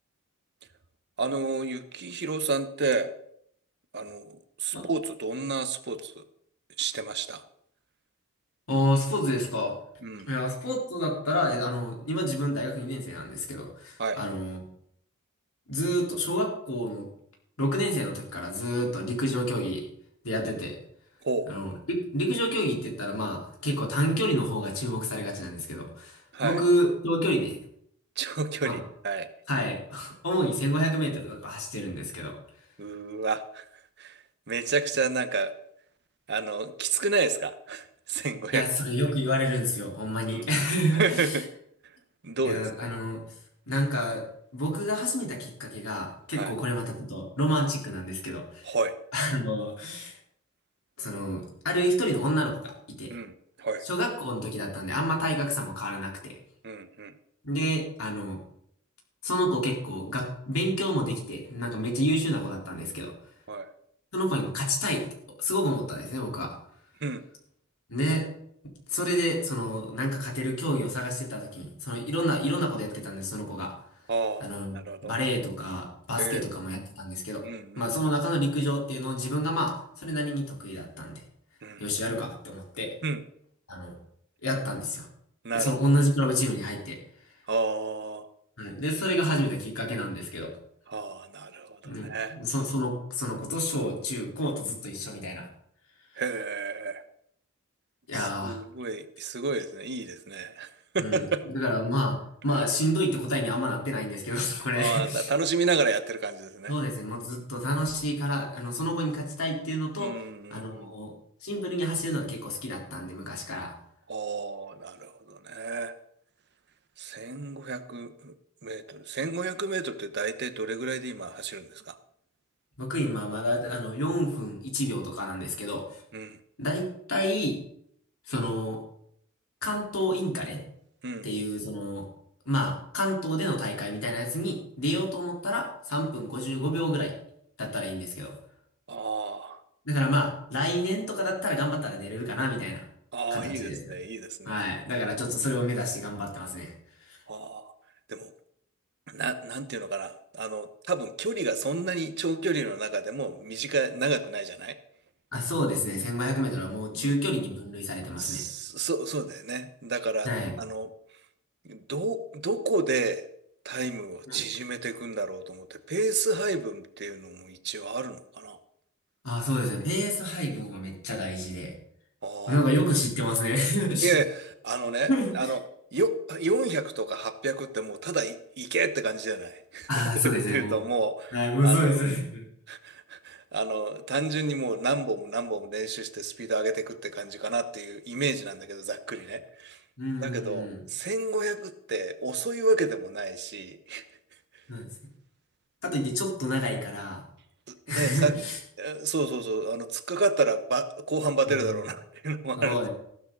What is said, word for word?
あの、ゆきひろさんって、あの、スポーツ、どんなスポーツしてました？ああ、スポーツですか。うん。いや、スポーツだったら、えあの、今自分大学にねん生なんですけど、はい。あの、ずーっと小学校のろくねん生の時からずーっと陸上競技でやってて、あほう。の、り陸上競技って言ったらまあ結構短距離の方が注目されがちなんですけど、はい。僕、長距離で、長距離。まはい。あ、はい、主にせんごひゃくメートルとか走ってるんですけど、うーわ。めちゃくちゃなんか、あの、きつくないですか？ いや、そ せんごひゃく。れよく言われるんですよ、ほんまに。うん。いや、どうですか？あの、なんか、僕が始めたきっかけが、結構こはい。れまたちょっとロマンチックなんですけど、はい。あの、その、ある一人の女の子がいて、うん。はい。小学校の時だったんで、あんま体格差も変わらなくて、うん、うん。で、あの、その子結構が、勉強もできて、なんかめっちゃ優秀な子だったんですけど、はい。その子にも勝ちたいって、すごく思ったんですね、僕は。うん。で、それで、その、なんか勝てる競技を探してた時に、その、いろんな、いろんなことやってたんです、その子が。ああ、あの、なるほど。バレエとか、バスケとかえもやってたんですけど、まあ、その中の陸上っていうのを自分がまあ、それなりに得意だったんで、え、うん。よし、やるかって思っうん。うて、ん。あの、やったんですよ。で、そのなるほど。同じクラブチームに入って、あはい。で、それが始めたきっかけなんですけど、あ、ああ、なるほどね。うん、そ、その、その子と小中高とずっと一緒みたいな。へえ。いやすー、ごい、すごいですね。いいですね。うん。だからまあ、まあ、しんどいって答えにあんまなってないんですけど、これ。ああ、た楽しみながらやってる感じですね。そうですね。もうずっと楽しいから、あの、その子に勝ちたいっていうのうと、あの、ん。もうシンプルに走るのが結構好きだったんで、昔から。ああ、なるほどね。せんごひゃくメートル。せんごひゃくメートルって大体どれぐらいで今走るんですか？僕今まだ、あの、よんぷんいちびょうとかなんですけど、うん。だいたい、その、関東インカレうん。っていう、その、まあ、関東での大会みたいなやつに出ようと思ったらさんぷんごじゅうごびょうぐらいだったらいいんですけど。あだからまあ、来年とかだったら頑張ったら出れるかな、みたいなあ、ああ、いい形です。ですね。いいですね。はい。だからちょっとそれを目指して頑張ってますね。ああ、でも、な、なんていうのかな。あの、多分距離がそんなに長距離の中でも短い、長くないじゃない？あ、そうですね。せんごひゃくメートルはもう中距離に分類されてますね。そ、そうだよね。だから、はい。あの、ど、どこでタイムをはい。縮めていくんだろうと思って、ペース配分っていうのも一応あるのかな。あ、そうですね。ペース配分がめっちゃ大事で。ああ。なんかよく知ってますね。いえ、あのね、あの、よ、よんひゃくとかはっぴゃくってもうただい行けって感じじゃない。あ、そうですね。っていうとももう、はい、もう、うそうです。そうあの、です。あの、単純にもう何本も何本も練習してスピード上げていくって感じかなっていうイメージなんだけど、ざっくりね。うん、だけど、うん、せんごひゃくって遅いわけでもないし、うん。そうですね。かといってちょっと長いから、ね、さ、そうそうそう、あの、突っかかったらば、後半バテるだろうなっうん。ていうのもある。そう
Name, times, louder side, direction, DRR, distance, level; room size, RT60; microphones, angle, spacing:
voice 1, 1.2-3.1 3.9-6.2 6.8-7.4 10.0-10.3 14.0-14.2 21.2-21.5 26.3-26.6 28.2-29.3 32.8-33.7 34.0-35.5 36.3-38.6 40.3-40.5 41.0-41.5 42.2-42.7 46.4-46.5 48.6-49.0 53.1-53.9 56.6-57.1 63.5-63.7 67.0-67.2 74.1-75.2 76.2-76.5 77.4-77.9 81.6-81.8 83.0-83.2 85.4-85.8 87.5-88.3 90.9-92.4 96.2-97.0 98.1-100.7 100.9-101.4 104.8-106.7 110.0-110.9 114.1-115.9 117.0-118.3 118.6-122.0 126.1-126.4 131.0-131.3 138.9-139.6 143.1-144.6 147.3-147.7 148.1-148.3 149.1-154.8 157.0-157.1 158.2-160.3 160.6-160.9 161.6-163.2 163.6-168.6 172.2-172.6 174.0-175.6 175.9-181.3 181.6-182.0 182.7-189.8 190.2-194.0 197.7-198.3 198.8-202.8, right 3 dB, 55° right, 11 dB, 1.0 m, -30 dB
voice 2, 8.7-9.7 10.3-14.6 15.7-17.1 17.6-19.9 20.2-20.8 21.5-27.6 28.6-28.8 29.5-32.4 38.5-41.4 42.4-43.2 43.7-44.2 44.5-48.7 49.1-50.2 51.0-53.1 53.8-56.3 57.4-58.4 59.2-63.1 64.1-65.1 65.4-66.5 67.9-68.2 68.9-73.7 74.4-74.8 75.0-77.5 77.8-81.2 81.8-82.9 83.7-83.9 84.4-85.1 85.5-87.0 88.6-90.5 91.8-95.5 98.1-98.6 101.0-101.3 101.5-102.2 102.4-105.3 106.7-110.2 110.5-111.1 111.4-113.7 122.8-125.8 126.6-127.6 128.3-128.8 129.6-130.6 131.2-132.1 132.5-137.1 137.6-138.3 139.8-142.8 143.3-143.8 144.5-146.7 147.1-147.2 155.3-158.4 160.2-160.5 164.3-164.4 169.2-171.7 172.5-174.1 175.1-175.5 179.9-180.8 181.3-182.4 190.0-190.8 194.7-194.9 195.8-197.2 197.9-198.6 201.5-201.8 202.6-202.9, equal, 80° left, 0 dB, 4.1 m, -29 dB
15.0 x 12.5 x 4.0 m, 0.68 s
head